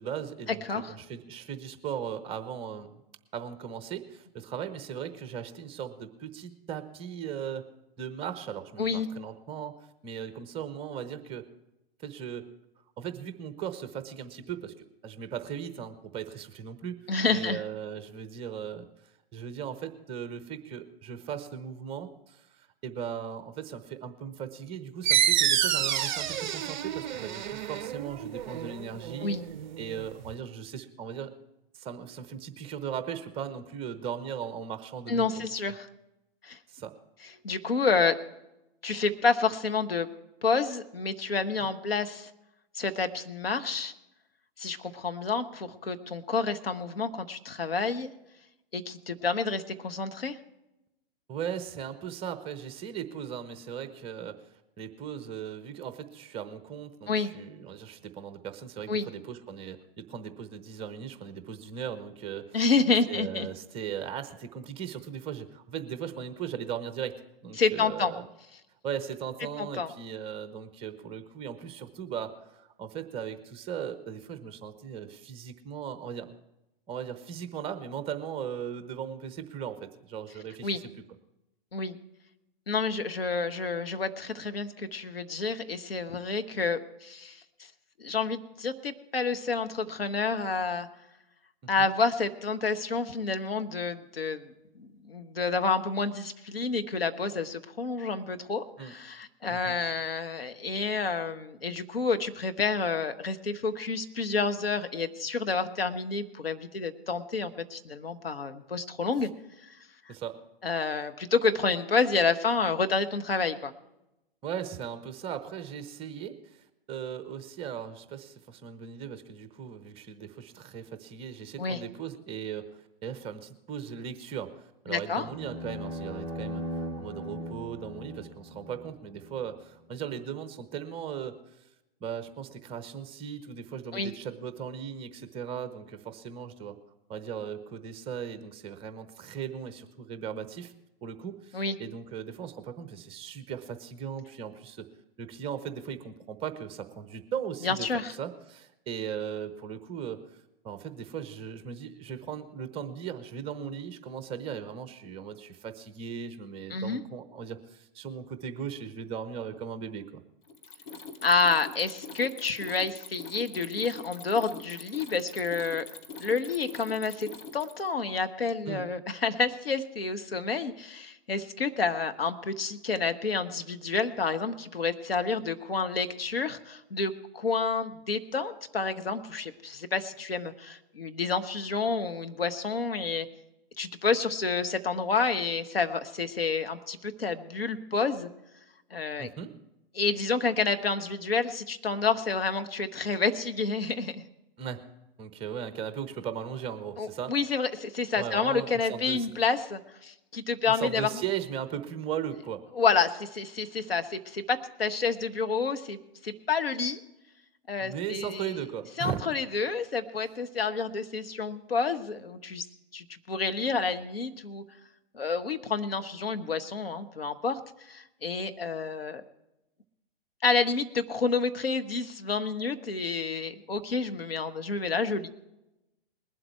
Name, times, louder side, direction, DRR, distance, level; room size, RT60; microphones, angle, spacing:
voice 1, 0.0-3.0 3.3-7.7 8.0-11.4 12.0-12.5 13.0-14.7 15.0-29.3 29.8-31.3 31.7-35.5 36.7-36.9 51.3-62.6 63.1-67.1 67.4-68.2 68.8-76.3 76.9-80.9 91.8-91.9 98.8-98.9 99.5-99.8 109.2-109.3 110.1-110.4 114.4-131.7 132.0-136.8 137.1-140.7 141.0-144.9 145.2-160.2 168.6-168.9 189.2-189.5 194.6-194.8 195.2-197.3 198.2-199.3 200.7-202.6 207.8-209.2, right 8 dB, 20° right, 10 dB, 0.8 m, -38 dB
voice 2, 17.1-17.6 29.2-29.4 35.1-35.9 36.4-36.6 37.4-38.2 38.8-40.1 40.4-42.3 42.7-43.9 44.6-48.1 48.7-50.4 57.1-57.3 58.9-59.1 62.5-63.5 67.6-68.1 69.6-69.9 80.6-80.8 81.7-82.0 82.7-87.4 88.0-90.9 91.7-94.5 94.8-109.3 110.6-113.7 121.6-121.8 124.9-125.3 133.9-134.1 141.5-141.8 147.6-148.1 156.7-157.0 161.2-165.8 166.2-183.3 183.8-188.3 188.9-189.3 189.9-194.2 197.0-201.1 202.8-207.0 207.7-208.5 209.0-212.6 212.9-214.6 215.1-219.2 220.4-225.3, left 4 dB, 75° left, 8 dB, 1.3 m, -29 dB
sound 1, 25.1-30.3, right 10 dB, 50° right, 0.5 m, -28 dB
sound 2, 125.2-129.5, equal, 15° left, 1.8 m, -38 dB
Mechanisms, 160.5-167.9, left 5 dB, 55° left, 1.8 m, -43 dB
21.0 x 7.8 x 4.6 m, 0.91 s
figure-of-eight pair, 120°, 30 cm